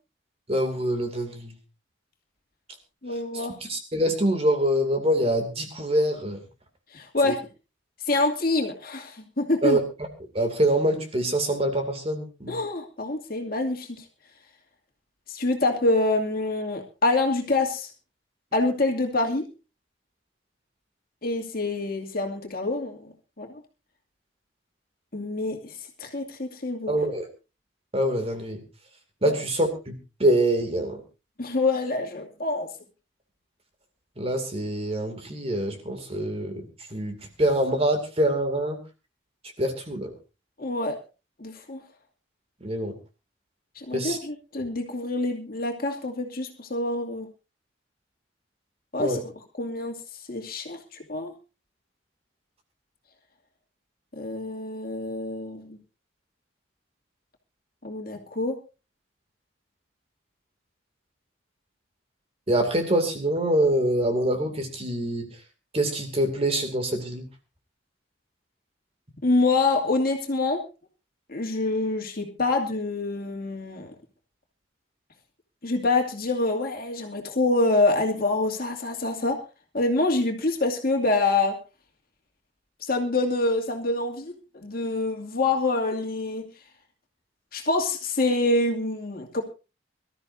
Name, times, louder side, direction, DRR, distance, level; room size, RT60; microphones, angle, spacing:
voice 1, 0.5-1.6 3.3-6.4 7.3-7.4 9.6-9.8 10.3-12.6 26.9-27.3 27.9-28.6 29.2-31.0 34.2-38.8 39.6-40.1 42.6-43.0 43.9-44.2 49.0-49.2 62.5-65.4 65.7-67.3, right 1 dB, 30° right, 5 dB, 2.5 m, -25 dB
voice 2, 3.0-3.5 6.9-7.4 8.1-9.8 12.5-14.0 15.3-17.9 18.5-19.5 21.2-23.6 25.1-26.9 29.2-29.3 31.4-32.7 40.6-41.0 41.4-41.8 43.8-47.3 48.9-49.2 49.6-50.0 50.3-51.3 54.1-55.8 57.8-58.6 69.2-70.6 71.3-73.9 75.6-79.4 79.7-81.6 82.8-84.4 84.6-86.5 87.5-89.4, left 2 dB, 50° left, 2 dB, 2.4 m, -26 dB
24.0 x 13.5 x 2.7 m, 0.30 s
head